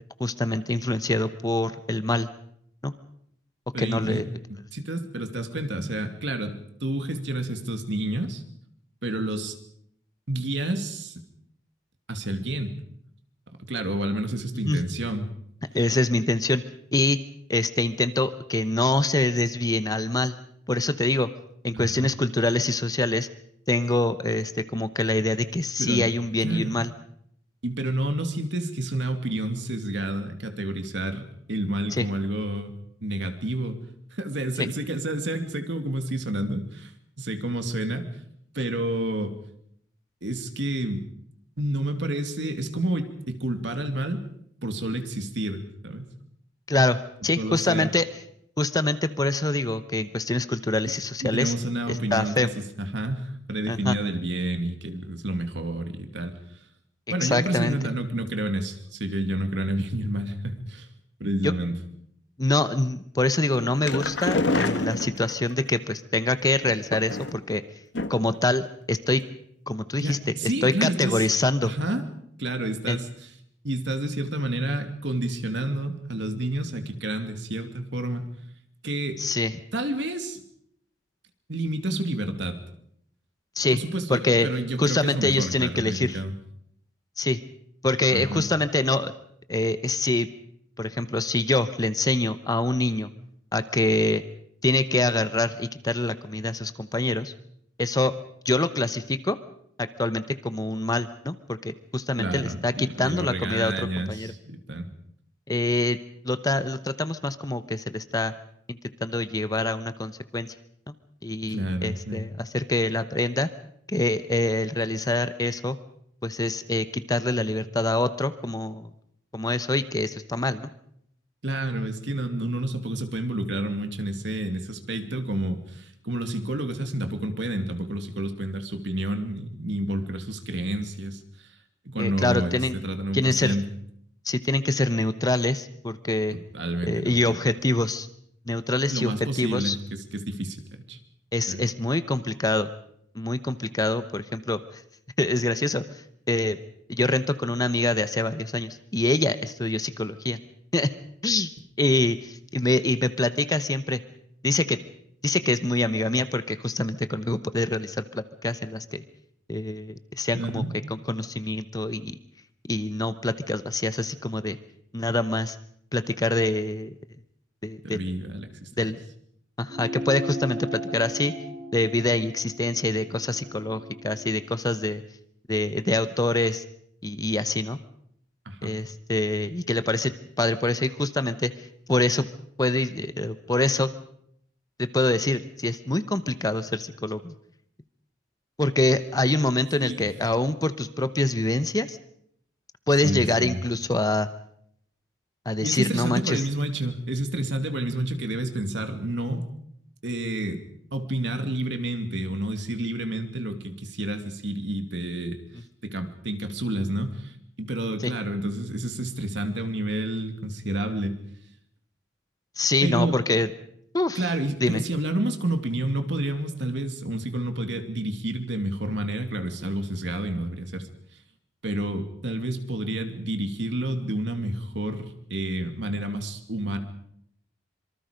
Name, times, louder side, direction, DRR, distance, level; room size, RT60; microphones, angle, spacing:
voice 1, 0.2-2.3 2.8-2.9 3.8-4.3 14.6-14.8 15.7-16.6 16.9-17.2 17.5-20.4 20.7-21.3 21.6-23.3 23.7-26.9 32.0-32.1 34.6-34.7 46.7-48.1 48.6-51.5 51.9-52.5 53.7-54.0 57.2-57.8 61.4-61.5 62.4-67.6 68.1-69.2 69.7-70.2 70.4-71.7 72.9-73.0 79.2-79.6 83.6-83.8 84.1-84.5 84.8-86.2 87.2-87.4 87.8-89.1 89.5-90.3 90.8-93.1 93.5-94.2 94.6-97.3 97.8-98.1 98.4-99.4 99.8-104.3 105.5-106.0 106.2-108.3 108.7-110.5 110.9-111.0 111.2-113.5 113.9-115.8 116.2-118.9 119.3-120.7 132.0-132.8 133.1-133.6 134.2-136.4 136.9-138.1 138.5-139.1 139.4-139.8 141.3-142.7 143.1-144.8 145.2-146.0 146.3-146.6 146.9-150.4 150.7-150.9 151.2-151.5 151.8-154.0 154.4-154.8 155.2-159.0 159.5-160.6 161.1-162.1 162.7-164.6 164.9-165.6 165.9-166.9 167.6-168.0 168.8-169.0 169.6-171.3 171.7-175.0 175.5-176.6 177.0-177.8 178.6-180.1 180.4-181.5 181.9-182.3 182.6-183.9 184.8-187.3 188.6-192.0 192.9-194.3 195.5-196.4 208.0-208.1 212.6-213.5 213.9-214.2 214.6-214.8, left 2 dB, 20° left, 13 dB, 0.9 m, -25 dB
voice 2, 3.7-4.2 4.5-8.4 9.0-9.6 10.3-11.2 12.1-12.8 13.6-15.3 21.7-22.2 25.8-26.1 26.4-26.8 27.6-32.8 33.0-33.8 34.1-36.9 37.2-38.1 38.5-39.3 40.2-41.0 41.6-44.2 44.6-46.1 47.4-47.9 51.2-52.5 52.8-56.3 57.1-60.9 61.2-61.7 70.0-71.2 71.6-72.0 72.4-73.1 73.6-78.3 78.8-79.2 79.7-80.4 81.5-82.6 83.7-86.3 88.1-88.5 102.2-104.9 111.5-112.2 121.4-131.2 131.8-133.6 136.5-137.4 138.9-141.0 141.5-141.6 160.3-160.7 167.8-168.9 178.5-178.7 189.8-190.1 193.0-193.6 195.6-199.5 200.0-200.6 200.9-205.4 205.8-207.3 207.6-211.2 212.8-213.2 214.1-220.9 221.6-226.8, right 1 dB, 70° right, 8 dB, 2.6 m, -29 dB
sound 1, 63.5-65.6 66.6-67.5 67.9-68.4 68.7-68.8 69.1-69.2, left 2 dB, 70° left, 1.5 m, -27 dB
sound 2, 169.7-174.5, equal, 50° right, 3.4 m, -36 dB
26.0 x 24.0 x 5.2 m, 0.68 s
head